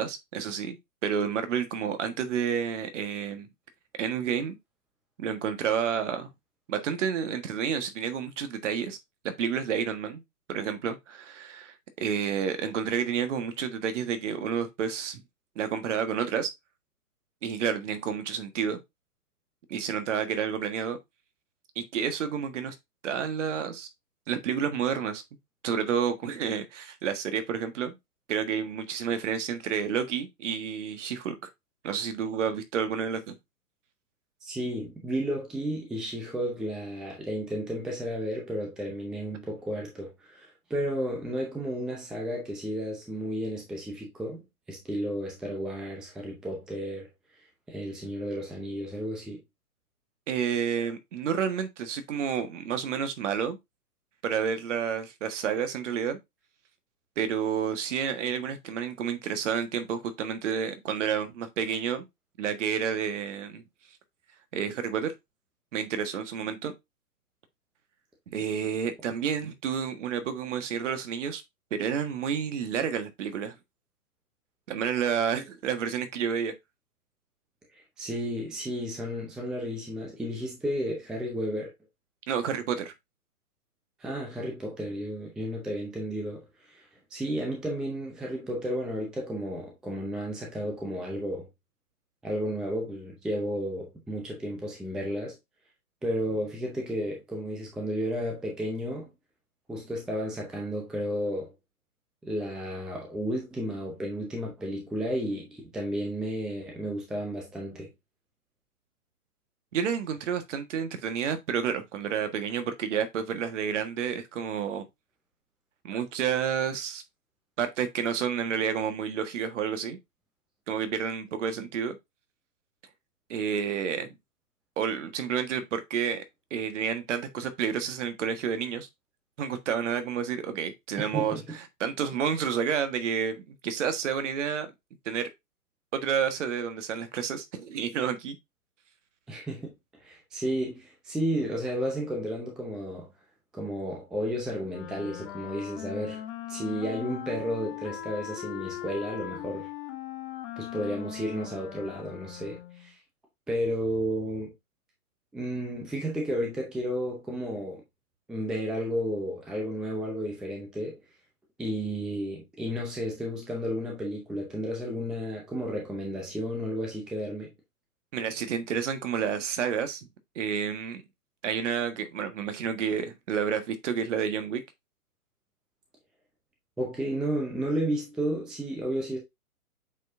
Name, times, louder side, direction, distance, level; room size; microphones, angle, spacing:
voice 1, 0.0-3.5 4.0-4.6 5.2-6.3 6.7-9.0 9.2-10.2 10.5-15.2 15.5-16.5 17.4-18.8 19.7-21.0 21.7-22.8 23.0-23.9 24.3-25.2 25.6-28.0 28.3-31.4 31.8-33.3 50.3-53.6 54.2-56.2 57.2-62.1 62.4-63.6 64.5-65.1 65.7-66.7 68.3-71.4 71.7-73.5 74.7-76.5 82.3-82.9 109.7-114.8 115.8-117.0 117.6-120.0 120.7-122.0 123.3-124.1 124.8-126.2 126.5-128.9 129.4-134.7 135.0-135.3 135.9-138.4 168.1-170.1 170.3-171.0 171.4-174.6, right 7 dB, 50° right, 1.5 m, -30 dB
voice 2, 34.4-47.1 47.7-49.4 78.0-81.7 84.0-86.8 87.1-91.5 92.2-95.3 96.0-99.1 99.7-101.5 102.2-107.9 131.0-131.6 139.3-139.7 140.0-143.1 143.5-146.2 146.5-149.7 150.6-153.0 153.5-154.5 155.3-157.8 158.3-161.0 161.6-167.5 176.8-179.2, equal, ahead, 0.5 m, -32 dB
Wind instrument woodwind instrument, 144.7-152.9, left 12 dB, 20° left, 0.9 m, -39 dB
7.9 x 4.7 x 2.6 m
hypercardioid pair, 135°, 46 cm